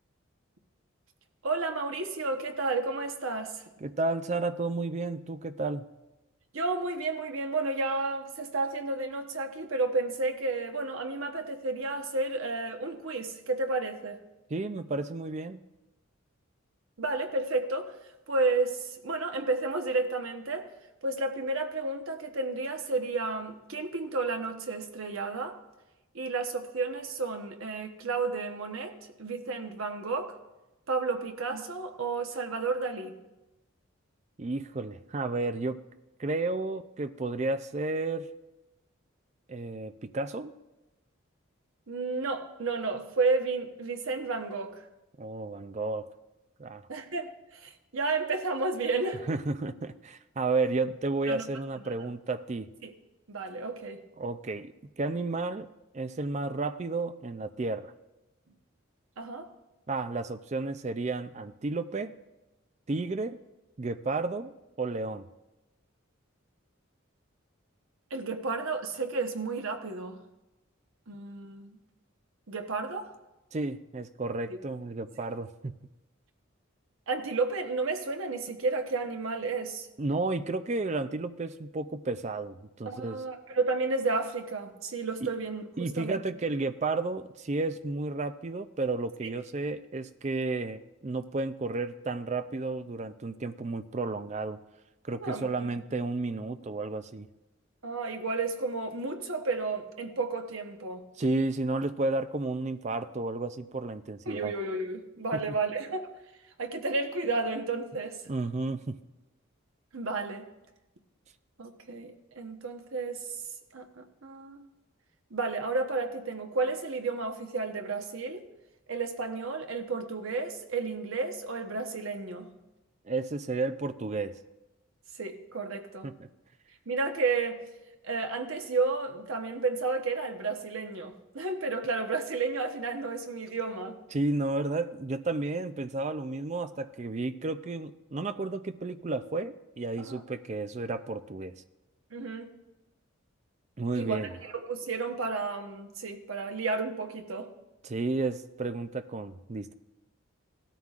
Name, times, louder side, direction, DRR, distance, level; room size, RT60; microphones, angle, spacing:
voice 1, 1.4-3.6 6.5-14.2 17.0-17.9 18.3-20.7 21.0-25.6 26.1-28.9 29.2-30.4 30.9-33.1 41.9-44.8 46.9-49.2 51.3-51.4 52.8-52.9 53.3-54.0 59.2-59.5 68.1-70.2 71.1-71.8 72.5-73.1 77.1-79.9 82.9-86.2 95.2-95.7 97.8-101.0 104.3-106.1 106.6-108.2 109.9-110.5 111.6-113.3 113.7-114.7 115.3-118.4 118.9-122.5 125.2-126.1 126.9-127.6 128.0-134.0 140.0-140.2 142.1-142.5 143.9-147.5, right 3 dB, 80° right, 5 dB, 1.1 m, -32 dB
voice 2, 3.8-5.8 14.5-15.6 34.4-35.8 36.2-38.3 39.5-40.5 45.2-46.1 46.6-46.8 49.3-52.7 54.2-55.7 55.9-57.9 59.9-62.1 62.9-63.4 63.8-65.2 73.5-75.7 80.0-83.2 85.2-85.3 85.8-94.6 95.0-97.3 101.2-104.5 105.3-105.4 108.3-109.0 123.1-124.4 126.0-126.3 134.1-141.5 143.8-144.3 147.8-149.7, right 3 dB, 35° right, 11 dB, 0.4 m, -32 dB
17.5 x 13.0 x 2.5 m, 1.0 s
head